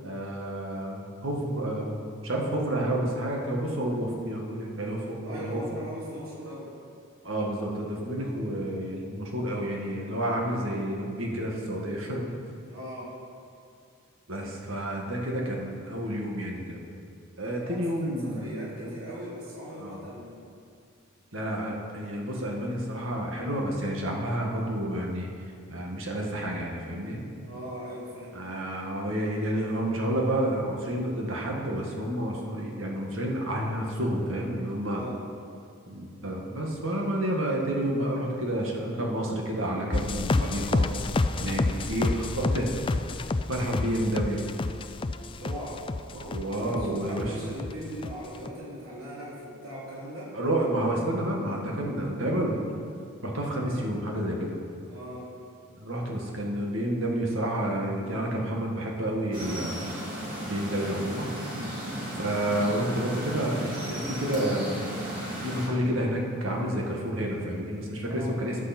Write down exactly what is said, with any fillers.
آه، خوف آه، مش عارف خوف رهاب، بس حاجه كده. بص، هو توفي يعني، هو اه، توفي. الحفرة رامز ناصر قوي. اه بالظبط، ده في فيديو آه، يعني مشهور قوي، يعني اللي هو عامل زي دبين كده في السعوديه فاهم. اه، بس فده كده كان اول يوم يعني كده. آه لا تاني بس كان يوم. سفريات كتير قوي بس عمري ما اه هتنسى. لا لا، يعني بص، المانيا الصراحه حلوه، بس يعني شعبها برضو يعني آه، مش ألذ حاجه يعني فاهمني. اه، ايوه فاهم. آه يعني هو مش هقول لك بقى عنصريين ضد حد، بس هم عنصريين، يعني عنصريين على نفسهم فاهم اللي هم. اه، بس فبعدين بقى تاني يوم بقى رحت كده ش- كام مصر كده على كام حديقة هناك، في اخترت فرحة بي ام دبليو. اوعى. واو يا وصورتك باشا. وصور بيه في العربيات اللي متعلقة نجف وبتاع والكلام ده. روح، ما هو استنى بقى، ما ده كان تقريبا رحتها في خميس يوم حاجة زي كده. اه، رحت، بس كان بي ام دبليو صراحة، يمكن أنا كمحمد بحب أوي بي ام دبليو عموما. فرحت كده في كده في محل كده هناك عامل زي كارفور هنا فاهمني، بس مش فاكر اسمه، كان اسمه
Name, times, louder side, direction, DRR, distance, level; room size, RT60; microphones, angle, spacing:
voice 1, 0.0-5.6 7.2-12.3 14.3-16.8 17.4-18.5 18.8-19.0 19.8-20.0 21.3-25.3 25.7-27.2 28.3-35.0 35.9-40.8 41.3-42.7 43.5-44.4 46.1-47.4 50.3-52.6 53.2-54.5 55.8-59.9 60.5-61.3 62.2-64.7 65.4-68.6, right 1 dB, 65° right, -1 dB, 2.0 m, -30 dB
voice 2, 5.2-6.7 12.7-13.1 17.6-17.9 18.2-20.4 27.4-28.3 34.8-35.2 41.5-41.9 45.4-45.8 46.6-50.3 54.9-55.3 61.7-62.1 68.0-68.4, equal, 85° right, -8 dB, 3.5 m, -39 dB
sound 1, 39.9-46.9 47.2-47.7 48.0-48.5, left 3 dB, 25° left, 0.3 m, -29 dB
sound 2, 59.3-65.7, right 1 dB, 40° right, 3.2 m, -35 dB
14.0 x 9.7 x 4.5 m, 2.4 s
head